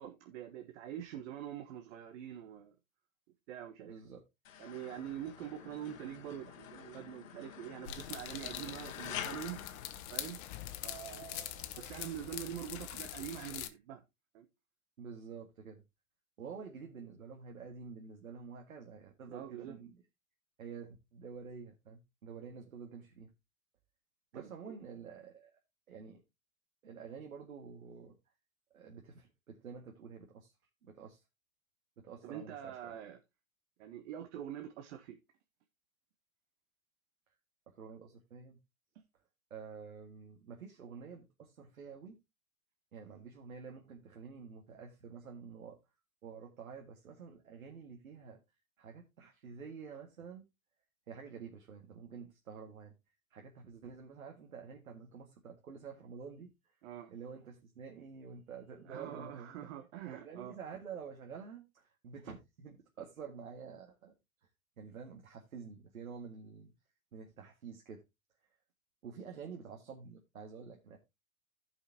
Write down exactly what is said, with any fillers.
ب- ب- بتعيشهم زمان وهم كانوا صغيرين و- وبتاع ومش عارف. بالظبط. يعني يعني ممكن بكره انا وانت ليك برضه تحت الغد ومش عارف ايه، يعني بتسمع اغاني قديمه وبنغني، فاهم؟ ف- بس احنا بالنسبه لنا دي مربوطه بحاجات قديمه احنا بنحبها، فاهم؟ بالظبط كده. وهو الجديد بالنسبة لهم هيبقى قديم بالنسبة لهم، وهكذا يعني اه تفضل كده بالظبط. ال- هي دورية، فاهم؟ دورية الناس بتفضل تمشي فيها. بس طب عموما ال- يعني الأغاني برضو بتفرق، بت- زي ما أنت بتقول هي بتأثر بتأثر طب بتأثر على انت مشاعر الشعب. يعني ايه اكتر اغنيه بتاثر فيك؟ أكتر أغنية بتأثر فيا، أم، مفيش أغنية بتأثر فيا أوي. يعني ما عنديش أغنية اللي ممكن تخليني متأثر مثلا و- وقربت أعيط. بس مثلا الأغاني اللي فيها حاجات تحفيزية مثلا، هي حاجة غريبة شوية أنت ممكن تستغربها يعني. حاجات تحفيزية زي مثلا، عارف أنت أغاني بتاعت بنك مصر بتاعت كل سنة في رمضان دي، اه اللي هو أنت استثنائي وأنت تقدر وأنت. الأغاني دي اه ساعات لو بشغلها بت... بتأثر معايا يعني، فاهم؟ بتحفزني في نوع من ال... من التحفيز كده. وفي أغاني بتعصبني، عايز أقول لك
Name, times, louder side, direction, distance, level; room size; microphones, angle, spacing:
voice 1, 0.0-2.7 3.5-4.0 4.6-9.6 10.1-10.4 10.8-14.0 14.3-14.5 19.3-19.8 24.3-24.8 32.2-33.2 33.8-35.2 56.8-57.1 58.8-60.6, right 10 dB, 55° right, 1.3 m, -45 dB
voice 2, 3.8-4.2 8.4-8.8 15.0-15.8 16.4-19.9 20.6-23.3 24.3-25.5 25.9-26.2 26.8-28.1 28.7-30.5 30.8-31.2 32.0-33.0 37.8-38.6 39.5-42.2 42.9-45.8 46.2-48.4 48.8-50.5 51.1-52.9 53.3-56.5 57.1-59.7 60.1-64.1 64.8-66.7 67.1-68.0 69.0-71.0, right 6 dB, 80° right, 2.0 m, -49 dB
Andauernde Spannung, 4.4-10.7, left 9 dB, 70° left, 1.3 m, -47 dB
sound 1, 7.8-13.7, left 11 dB, 55° left, 1.2 m, -44 dB
15.5 x 5.6 x 2.8 m
hypercardioid pair, 100°, 41 cm